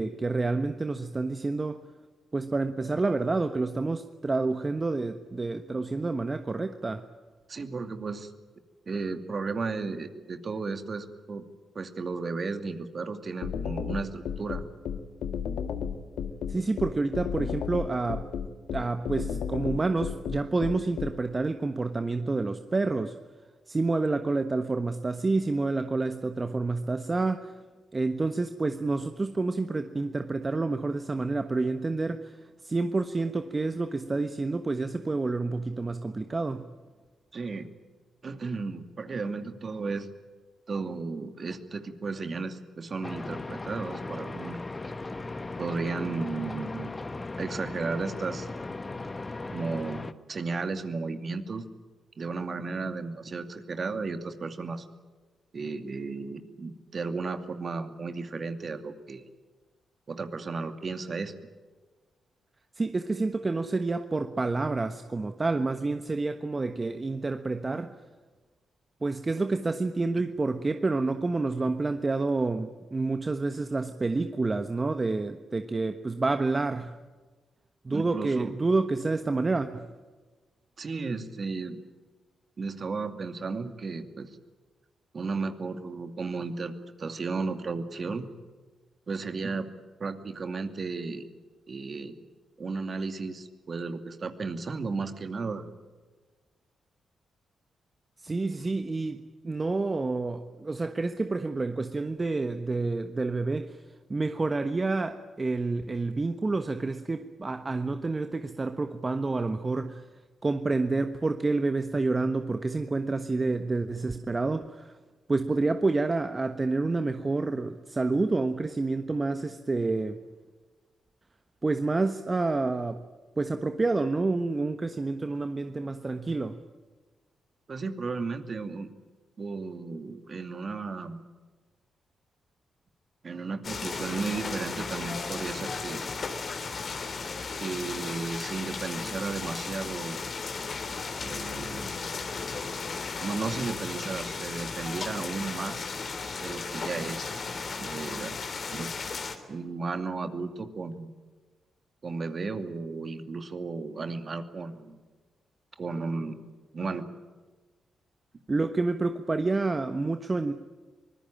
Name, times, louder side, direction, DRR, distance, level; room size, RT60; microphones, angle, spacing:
voice 1, 0.0-1.8 2.3-7.0 16.5-18.3 18.7-23.1 23.7-27.6 27.9-36.7 62.7-67.9 69.0-77.0 77.8-79.9 98.2-103.8 104.1-110.1 110.4-115.0 115.3-120.2 121.6-123.0 123.4-126.6 158.5-160.5, right 3 dB, 35° right, 8 dB, 1.3 m, -28 dB
voice 2, 7.5-8.3 8.9-11.4 11.7-14.6 37.3-37.7 38.2-40.1 40.7-44.6 45.6-46.9 47.4-48.5 49.5-50.0 50.3-51.7 52.2-54.8 55.5-59.2 60.1-61.3 77.9-78.5 80.8-81.8 82.6-84.3 85.1-86.7 87.0-88.3 89.1-89.7 90.0-91.3 91.7-92.2 92.6-95.6 127.7-128.9 129.4-131.2 133.2-136.0 137.5-140.2 141.2-141.9 143.2-145.9 146.4-147.4 147.8-148.4 148.7-148.9 149.5-151.1 152.0-155.0 155.8-156.4 156.7-157.1, right 4 dB, 50° right, 8 dB, 2.4 m, -34 dB
sound 1, 13.4-21.1, left 7 dB, 70° left, 1.8 m, -32 dB
sound 2, 43.0-50.1, left 3 dB, 30° left, 1.4 m, -37 dB
sound 3, 133.6-149.4, left 4 dB, 55° left, 3.4 m, -35 dB
25.0 x 20.5 x 9.0 m, 1.3 s
hypercardioid pair, 40°, 0 cm